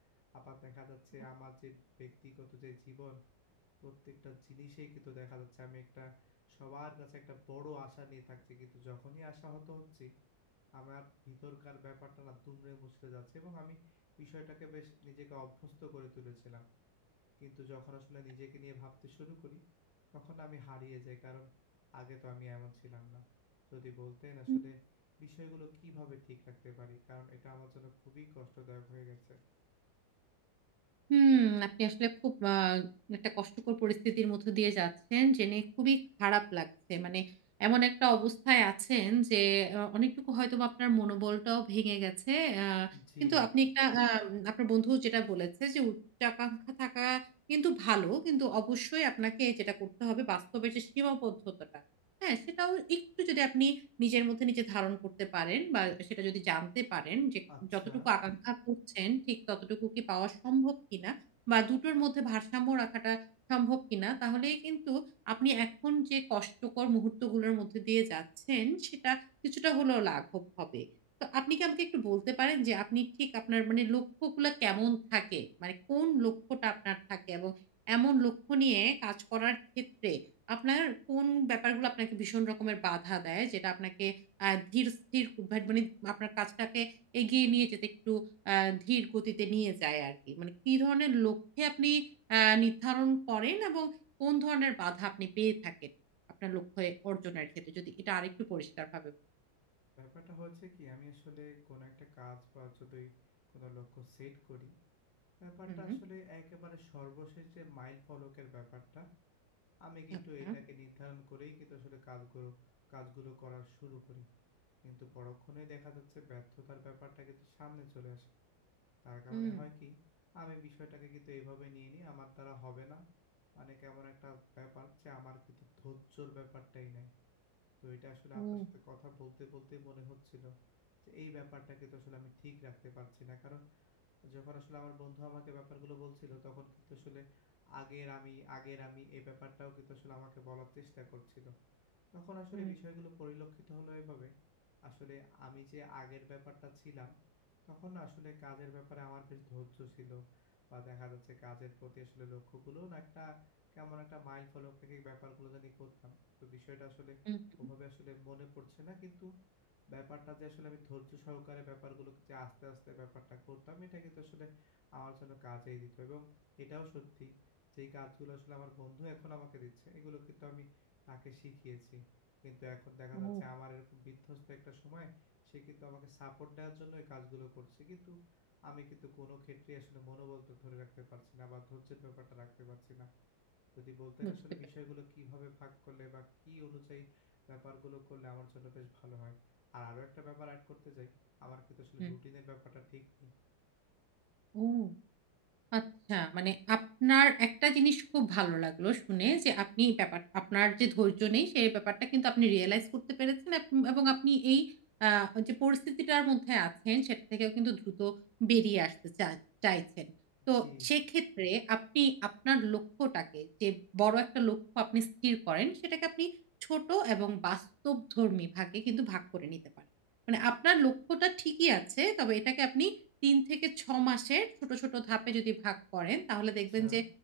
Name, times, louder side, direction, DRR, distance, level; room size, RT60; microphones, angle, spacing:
voice 1, 0.3-3.2 3.8-6.1 6.5-10.1 10.7-16.6 17.4-19.6 20.1-21.5 21.9-23.2 23.7-24.8 25.2-29.4 42.9-43.5 57.5-58.1 100.0-103.1 103.5-104.7 105.4-109.1 109.8-112.5 112.9-114.3 114.8-118.3 119.0-120.0 120.3-123.0 123.5-127.1 127.8-130.6 131.1-133.6 134.2-141.5 142.1-144.3 144.8-147.1 147.7-153.4 153.8-157.2 157.6-159.4 159.9-166.3 166.6-167.3 167.7-170.7 171.1-172.0 172.4-175.1 175.4-178.2 178.6-183.1 183.8-189.3 189.7-191.1 191.4-193.3 210.5-210.9 226.7-227.0, left 6 dB, 65° left, 5 dB, 1.6 m, -52 dB
voice 2, 31.1-37.3 37.6-42.9 43.2-51.5 52.2-57.4 57.7-61.2 61.5-63.2 63.5-70.9 71.2-77.5 77.9-80.2 80.5-92.0 92.3-93.9 94.2-95.7 96.4-97.5 97.8-99.1 105.7-106.0 110.5-110.6 119.3-119.6 128.3-128.7 142.5-142.7 157.3-157.4 173.2-173.4 184.2-184.3 192.0-192.1 194.5-194.9 195.7-204.7 205.0-208.1 208.4-208.9 209.2-209.4 209.6-210.1 210.5-216.3 216.7-219.6 220.3-222.9 223.2-227.0, right 9 dB, 70° right, 14 dB, 1.1 m, -31 dB
7.1 x 3.9 x 6.0 m, 0.35 s
omnidirectional pair, 2.1 m